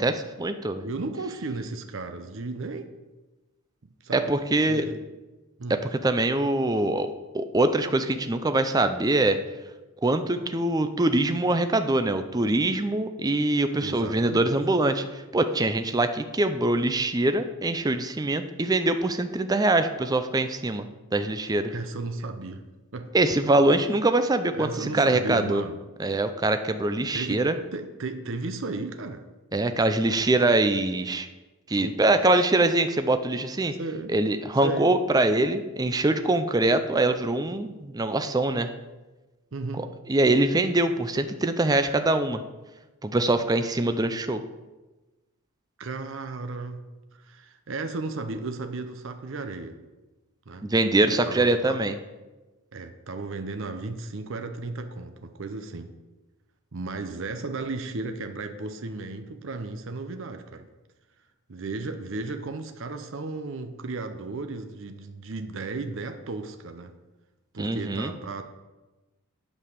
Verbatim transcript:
É muito. Eu não confio nesses caras, de nem, É sabe? porque De... é Hum. porque também o, o- outras coisas que a gente nunca vai saber é quanto que o turismo arrecadou, né? O turismo e o pessoal, os vendedores Exatamente. ambulantes. Pô, tinha gente lá que quebrou lixeira, encheu de cimento e vendeu por cento e trinta reais pro pessoal ficar em cima das lixeiras. Essa eu não sabia. Esse valor a gente nunca vai saber quanto Essa eu esse não cara sabia, mano. arrecadou. É, o cara quebrou Teve, lixeira. te- te- teve isso aí, cara. É, aquelas lixeiras que. É, aquela lixeirazinha que você bota o lixo assim. Sei, Ele sei. arrancou pra ele, encheu de concreto, aí ela virou um negoção, né? Uhum. Co- E aí ele vendeu por cento e trinta reais cada uma. Pro pessoal ficar em cima durante o show. Cara, essa eu não sabia. Eu sabia do saco de areia, né? Venderam Que saco de tava, areia tá, também. é, tava vendendo a vinte e cinco, era trinta conto, uma coisa assim. Mas essa da lixeira quebrar e pôr cimento, pra mim isso é novidade, cara. Veja, veja como os caras são criadores de, de, de ideia, ideia tosca, né? Porque tá, Uhum. tá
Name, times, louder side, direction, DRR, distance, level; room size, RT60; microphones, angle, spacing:
voice 1, 0.0-0.9 4.1-4.9 5.7-9.4 10.0-20.9 21.1-21.7 23.1-25.6 26.0-27.6 29.5-31.3 31.7-33.7 34.1-38.7 39.7-42.4 43.0-44.4 50.6-52.0 67.6-68.1, right 2 dB, 15° right, 9 dB, 0.4 m, -23 dB
voice 2, 0.8-2.9 4.0-4.3 4.7-5.0 5.6-5.8 13.8-14.5 21.7-22.6 22.9-23.1 23.6-23.7 24.5-25.8 27.1-29.2 31.8-32.0 33.8-34.1 34.6-34.9 39.5-39.9 45.8-49.8 50.5-50.7 51.2-51.8 52.7-55.9 56.7-60.7 61.5-66.9 67.5-68.4, right 3 dB, 60° right, 7 dB, 0.7 m, -34 dB
8.4 x 5.6 x 6.6 m, 1.1 s
head